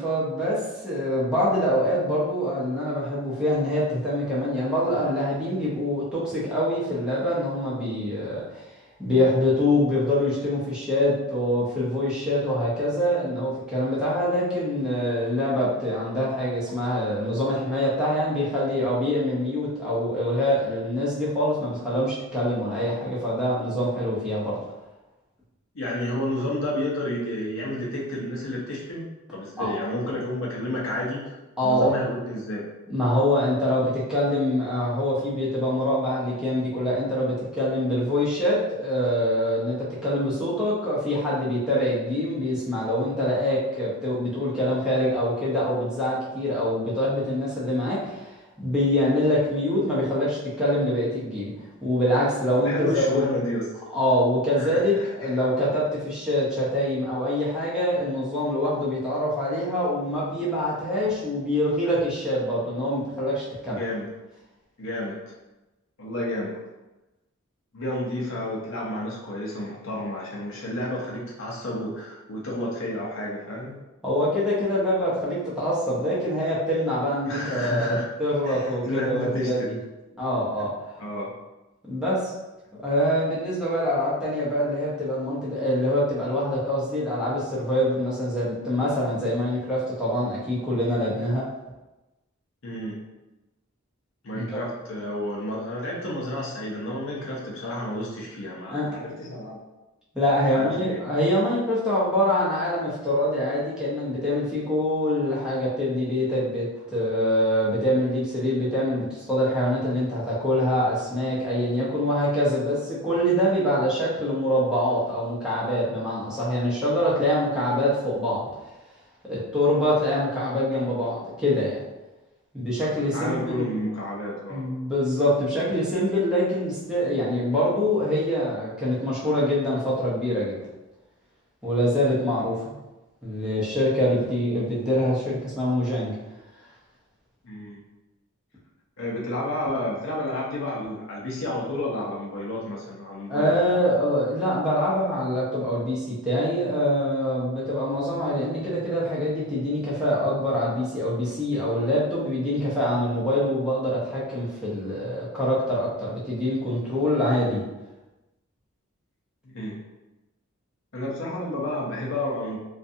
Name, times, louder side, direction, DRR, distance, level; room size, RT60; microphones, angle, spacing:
voice 1, 0.0-8.6 9.0-24.6 29.6-29.7 31.6-31.9 32.9-51.5 51.8-53.2 53.9-63.8 74.0-79.6 80.2-80.7 81.9-82.3 82.8-91.5 94.3-94.5 98.7-98.9 100.1-118.5 119.2-121.8 122.5-123.7 124.5-130.6 131.6-132.7 133.2-136.2 143.3-157.6, left 1 dB, 5° right, -8 dB, 0.6 m, -25 dB
voice 2, 25.7-29.1 29.3-31.2 31.6-32.6 52.6-53.7 54.6-55.3 63.7-64.1 64.8-65.2 66.0-66.6 67.7-73.8 77.3-78.1 78.4-79.7 81.0-81.3 92.6-93.0 94.2-99.6 100.5-101.0 123.1-124.7 137.4-137.8 139.0-143.8 159.4-159.8 160.9-162.6, left 1 dB, 65° left, -3 dB, 0.6 m, -31 dB
2.5 x 2.3 x 2.6 m, 1.0 s
head